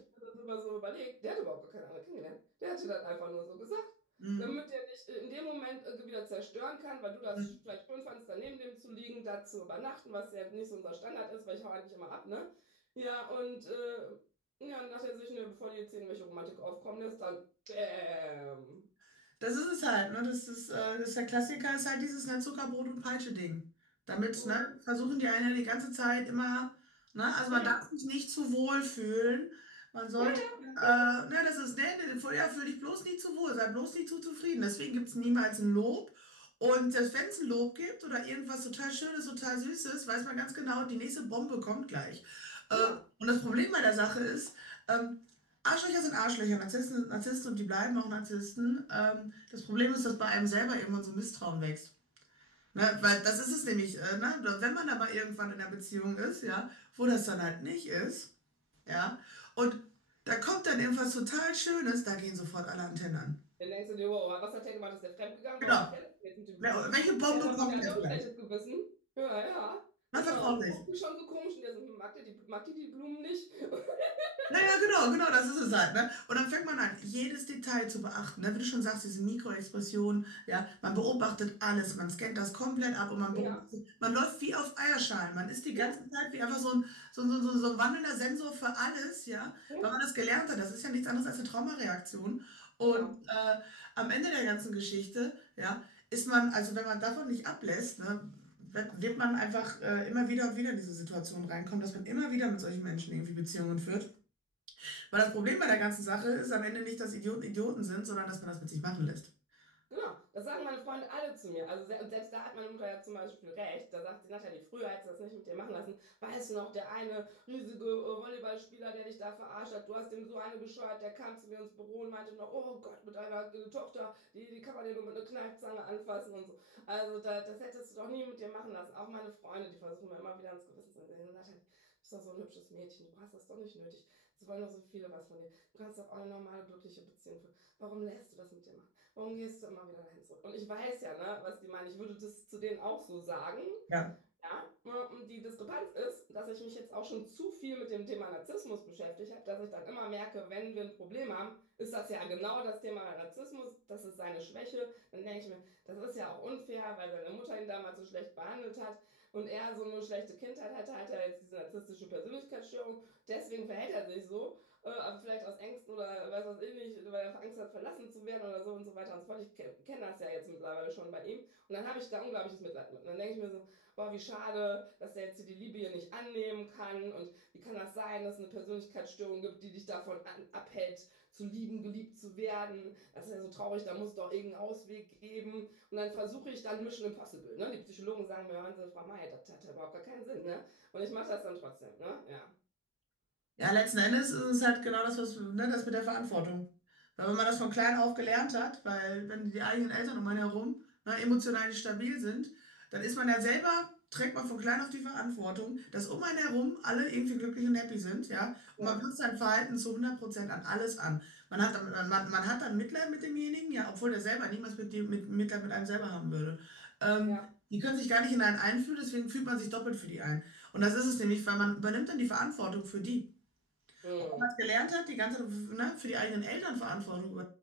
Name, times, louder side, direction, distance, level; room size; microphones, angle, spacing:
voice 1, 0.0-3.9 4.4-14.2 14.6-18.9 24.4-24.7 27.5-27.7 30.2-30.9 42.7-43.0 63.6-66.9 67.3-69.8 70.1-74.7 83.3-83.6 85.7-85.9 89.7-89.9 92.8-93.1 109.9-143.8 144.4-192.5 208.8-209.0 217.3-217.4 224.0-224.5, right 3 dB, 35° right, 0.5 m, -43 dB
voice 2, 19.4-23.6 24.1-26.7 27.1-42.9 43.2-45.1 45.6-51.9 52.7-58.2 58.9-59.8 60.3-63.3 65.6-65.9 66.6-68.2 70.1-70.7 74.5-83.5 84.0-95.8 96.1-98.3 98.6-104.1 104.8-109.2 143.9-144.1 193.6-196.7 197.2-200.8 201.1-217.3 217.7-223.3 224.4-227.4, right 1 dB, 65° right, 1.0 m, -33 dB
4.8 x 2.2 x 2.5 m
head